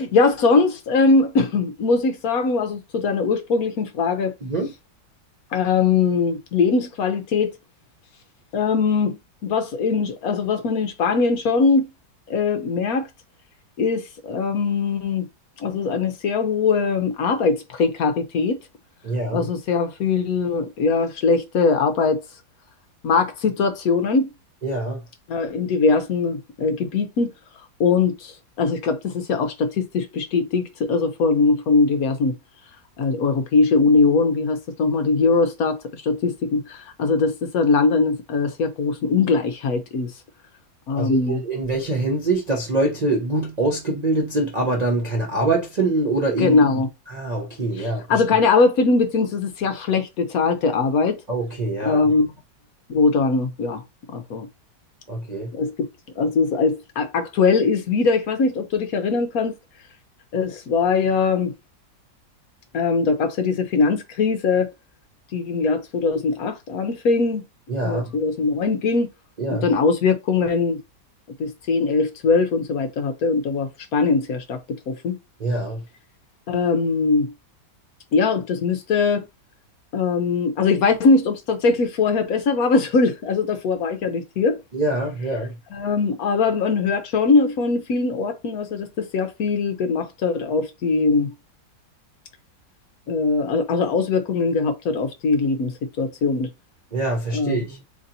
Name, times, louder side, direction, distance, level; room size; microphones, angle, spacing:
voice 1, 0.0-4.3 5.5-7.5 8.5-9.2 9.4-11.9 12.3-13.1 13.8-15.3 15.6-18.6 19.3-22.2 23.0-24.3 25.3-27.3 27.8-32.4 33.0-40.1 40.9-41.4 46.4-46.9 47.8-51.2 51.8-52.3 52.9-53.8 54.1-54.5 55.5-55.7 56.2-59.6 60.3-61.5 62.7-64.7 65.3-67.4 67.8-69.1 69.5-70.8 71.4-75.2 76.5-77.3 78.1-79.3 79.9-84.6 85.7-91.3 93.1-96.5 97.3-97.6, left 4 dB, 65° left, 1.0 m, -21 dB
voice 2, 4.4-4.7 19.0-19.5 24.6-25.0 41.0-46.8 47.1-48.2 51.3-52.1 55.1-55.5 67.7-68.1 69.4-69.7 75.4-75.8 84.7-85.6 96.9-97.8, right 2 dB, 80° right, 0.3 m, -24 dB
3.9 x 3.3 x 2.6 m
omnidirectional pair, 1.9 m